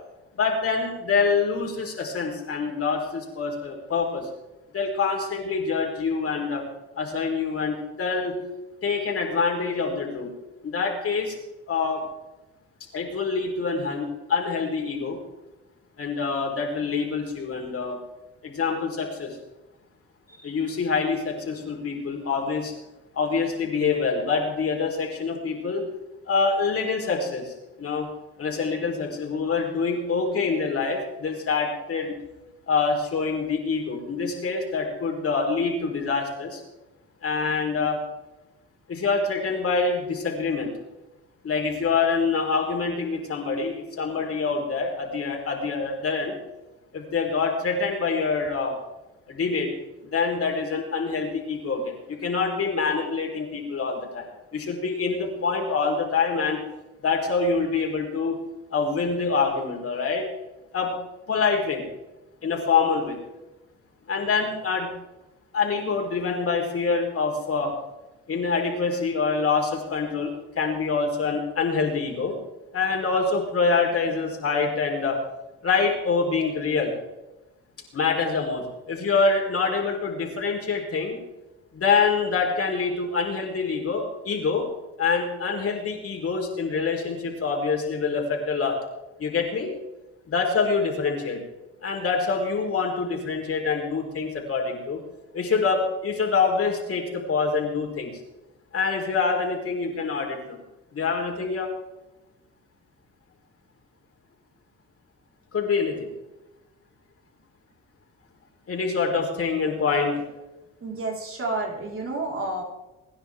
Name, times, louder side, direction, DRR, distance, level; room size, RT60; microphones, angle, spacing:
voice 1, 0.3-4.3 4.7-6.6 7.0-8.4 8.8-10.3 10.6-11.3 11.7-12.0 12.9-15.2 16.0-18.0 18.4-19.4 20.3-22.7 23.1-25.8 26.3-27.5 27.8-28.1 28.4-32.1 32.7-36.6 37.2-38.0 38.9-40.7 41.4-46.4 46.9-48.7 49.3-49.7 50.0-54.3 54.5-56.6 57.0-58.4 58.7-60.3 60.7-60.9 61.3-61.8 62.4-63.2 64.1-64.9 65.5-67.7 68.3-72.3 72.7-75.2 75.6-76.9 77.9-81.2 81.7-84.6 85.0-88.8 89.2-89.7 90.3-91.4 91.8-95.0 95.3-98.1 98.7-100.6 100.9-101.7 105.5-106.1 108.7-110.2, left 4 dB, 50° left, 1 dB, 4.2 m, -25 dB
voice 2, 110.8-112.6, right 2 dB, 45° right, -1 dB, 4.6 m, -30 dB
25.0 x 10.0 x 3.7 m, 1.0 s
cardioid pair, 90°, 30 cm